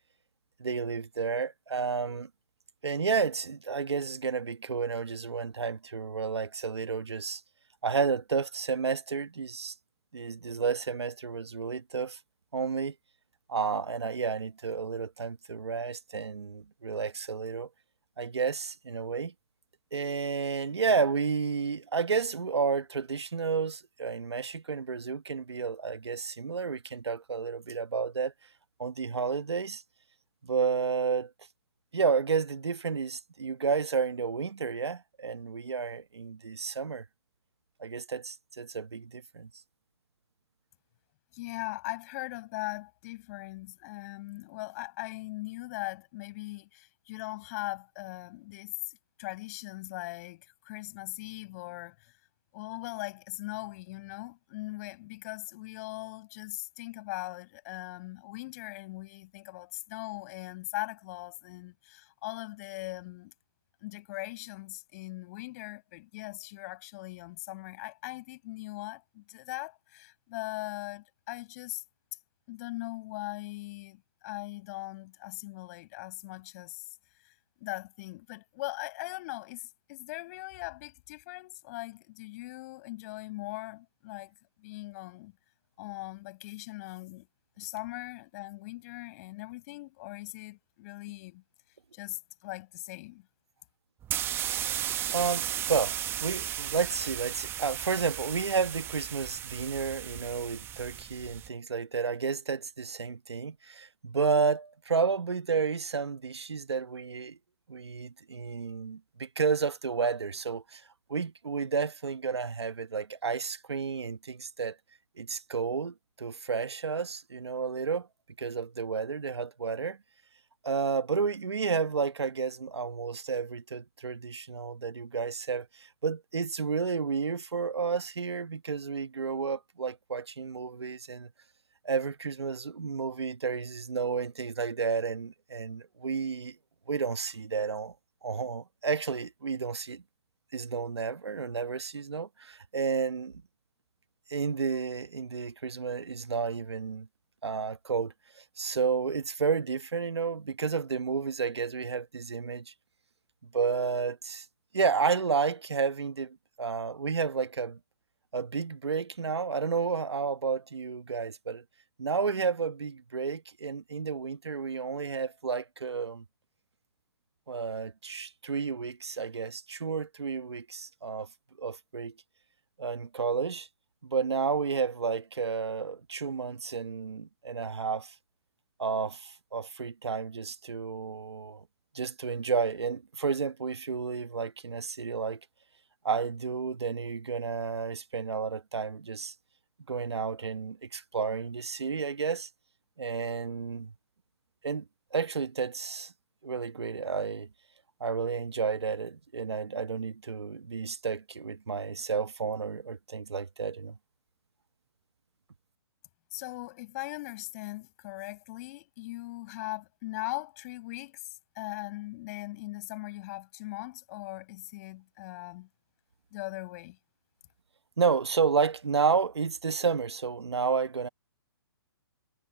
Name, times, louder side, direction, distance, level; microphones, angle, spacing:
voice 1, 0.6-2.3 2.8-7.4 7.8-9.7 10.1-12.2 12.5-12.9 13.5-17.7 18.2-19.3 19.9-28.3 28.8-29.8 30.4-31.3 31.9-37.0 37.8-39.5 95.1-107.4 107.7-110.8 111.1-114.8 115.2-118.1 118.4-120.0 120.6-131.3 131.8-136.5 136.9-137.9 138.2-140.0 140.5-143.4 144.3-147.1 147.4-152.7 153.4-154.5 154.7-157.8 158.3-161.6 162.0-166.2 167.5-171.3 171.6-172.1 172.8-173.7 174.0-178.1 178.8-181.7 181.9-185.4 186.0-189.3 189.9-192.5 193.0-193.9 194.6-194.9 195.1-196.1 196.4-197.5 198.0-204.0 218.0-221.1, right 5 dB, 85° right, 1.2 m, -31 dB
voice 2, 41.3-52.1 52.5-63.3 63.8-71.8 72.5-76.9 77.2-85.3 85.8-87.3 87.6-91.4 91.9-93.3 206.3-215.7 216.3-217.0, left 21 dB, 40° left, 6.1 m, -40 dB
sound 1, 94.0-101.5, right 11 dB, 15° right, 0.9 m, -35 dB
hypercardioid pair, 135°, 14 cm